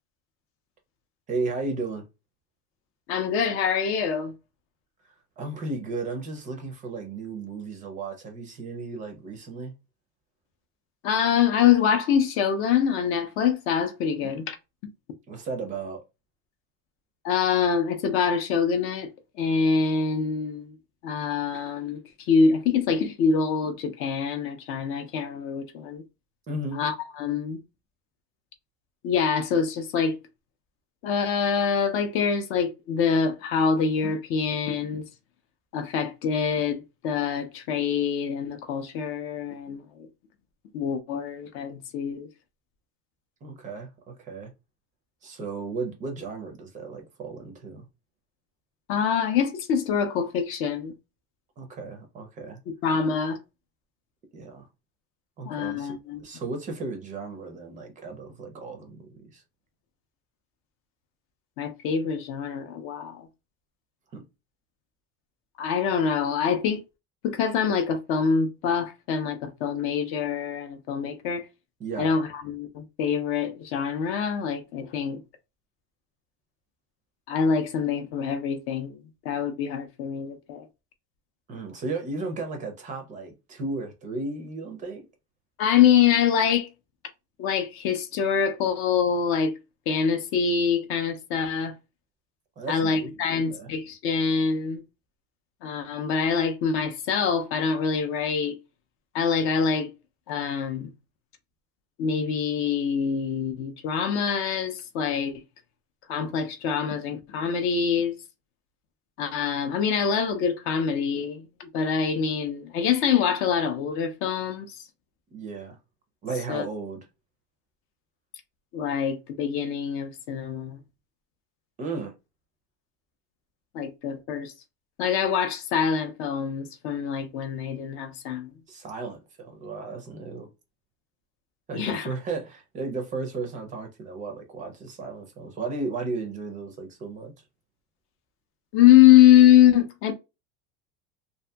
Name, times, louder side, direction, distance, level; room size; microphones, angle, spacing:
voice 1, 1.3-2.0 5.4-9.7 15.3-16.0 26.5-26.8 43.4-44.5 45.2-47.9 51.6-52.6 54.3-54.7 55.4-56.0 56.2-59.4 64.1-64.2 71.8-72.1 81.5-85.0 92.6-93.7 115.3-115.8 116.2-117.0 121.8-122.1 128.7-130.5 131.7-137.3, right 3 dB, 25° right, 0.5 m, -34 dB
voice 2, 3.1-4.3 11.0-14.6 14.8-14.9 17.2-19.1 19.4-20.7 21.0-26.0 26.7-27.6 29.0-30.2 31.0-35.0 35.7-40.1 40.7-42.3 48.9-50.9 52.8-53.4 55.5-56.2 61.6-63.3 65.6-66.8 67.2-71.5 72.0-75.2 77.3-79.0 79.2-80.7 85.6-86.7 87.4-89.6 89.9-91.7 92.7-94.8 95.6-98.6 99.1-99.9 100.3-100.9 102.0-105.4 106.1-108.2 109.2-114.8 116.5-116.6 118.7-120.8 123.7-124.5 125.0-128.5 131.7-132.1 138.7-140.1, left 7 dB, 45° left, 0.4 m, -24 dB
2.7 x 2.5 x 2.2 m
cardioid pair, 160°, 32 cm